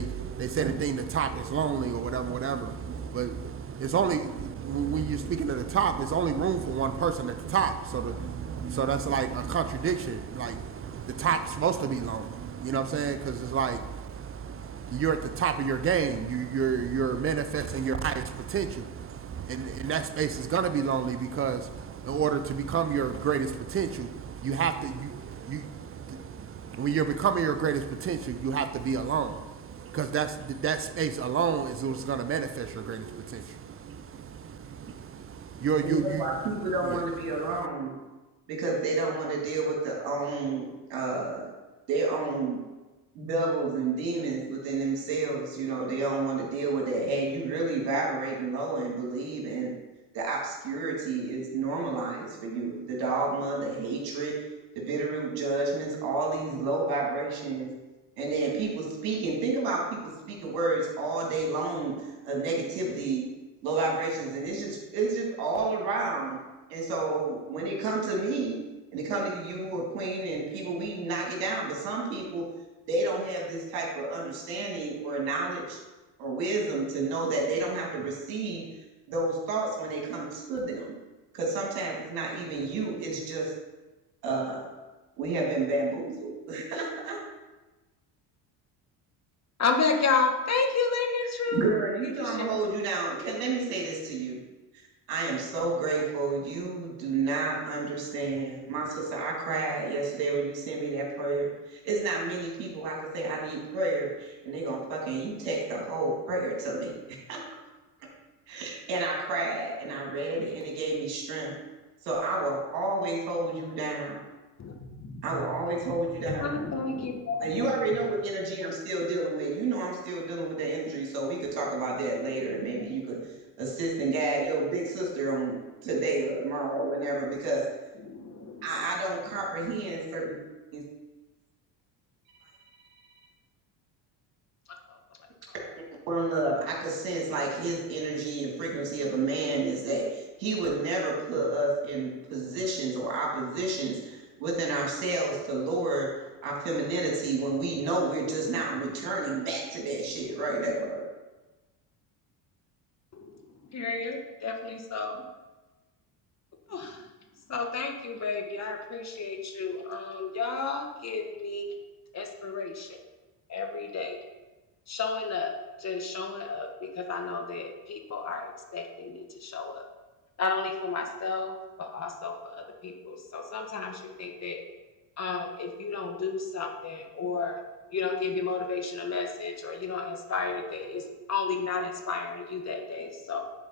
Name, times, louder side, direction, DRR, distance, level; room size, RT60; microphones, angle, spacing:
voice 1, 0.0-37.7, right 7 dB, 30° right, 11 dB, 0.5 m, -30 dB
voice 2, 35.8-38.0 38.5-41.5 41.9-42.6 43.1-49.7 50.1-54.3 54.8-57.7 58.2-63.2 63.6-66.4 66.7-68.6 68.9-72.4 72.9-75.8 76.2-78.6 79.1-80.9 81.3-83.5 84.2-84.7 85.2-87.2 91.5-94.4 95.1-107.4 108.5-111.5 112.0-114.2 115.2-116.6 117.4-123.2 123.6-127.6 128.6-130.4 130.7-130.8 135.7-146.1 146.4-151.0, right 3 dB, 85° right, -1 dB, 2.3 m, -30 dB
voice 3, 89.6-91.6 92.0-92.5 114.6-115.4 115.9-116.0 116.3-117.5 128.0-128.8 134.9-135.0 135.5-135.6 153.1-153.3 153.7-155.2 156.7-157.0 157.5-161.7 162.1-163.0 163.5-164.2 164.9-169.9 170.4-174.6 175.2-177.6 177.9-183.4, left 4 dB, 35° left, 4 dB, 1.4 m, -32 dB
10.0 x 4.7 x 4.3 m, 1.2 s
supercardioid pair, 80°, 48 cm